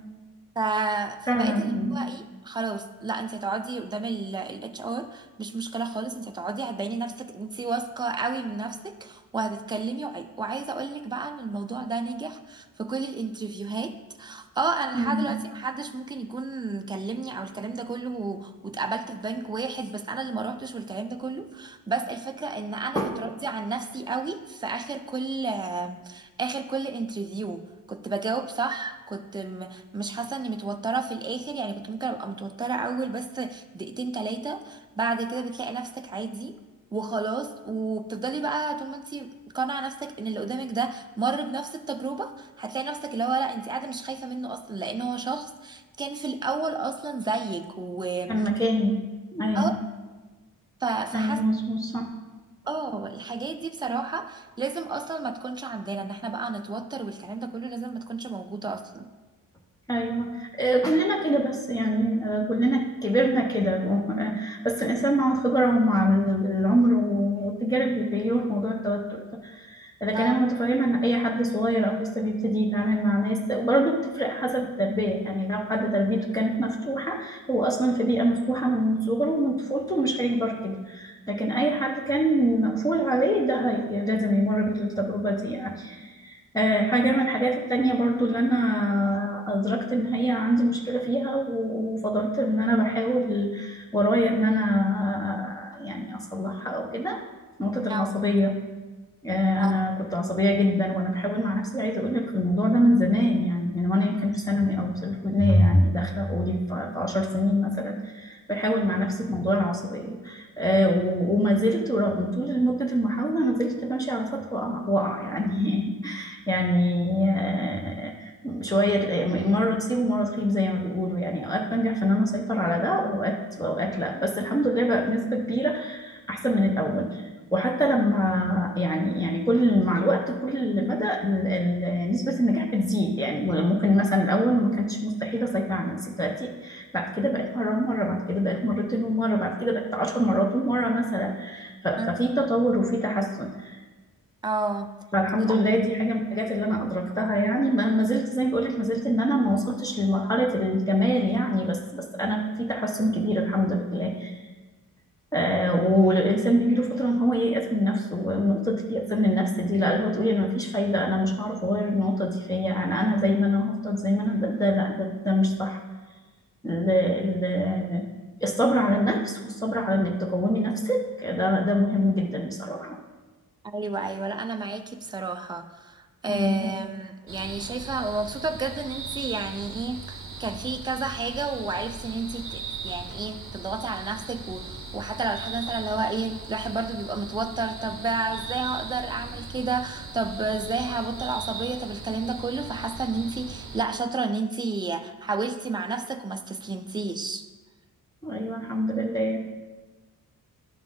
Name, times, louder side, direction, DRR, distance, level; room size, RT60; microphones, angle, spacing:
voice 1, 0.6-27.6 27.9-36.5 36.9-48.3 49.5-49.7 50.8-51.4 52.7-59.1 70.1-70.4 97.9-98.1 99.6-99.8 142.0-142.1 144.4-144.9 145.4-145.6 173.6-197.4, right 4 dB, 15° right, 7 dB, 0.3 m, -31 dB
voice 2, 1.3-2.0 14.9-15.3 22.9-23.2 48.3-49.0 49.3-49.7 51.1-52.1 59.9-97.2 97.6-98.6 99.2-143.8 145.1-154.4 155.3-165.8 166.6-168.1 168.4-173.0 176.3-176.7 198.2-199.4, equal, 10° left, 1 dB, 0.7 m, -25 dB
sound 1, 177.3-193.8, right 4 dB, 40° right, 0.8 m, -39 dB
11.5 x 3.8 x 3.7 m, 1.2 s
wide cardioid pair, 150°, 35 cm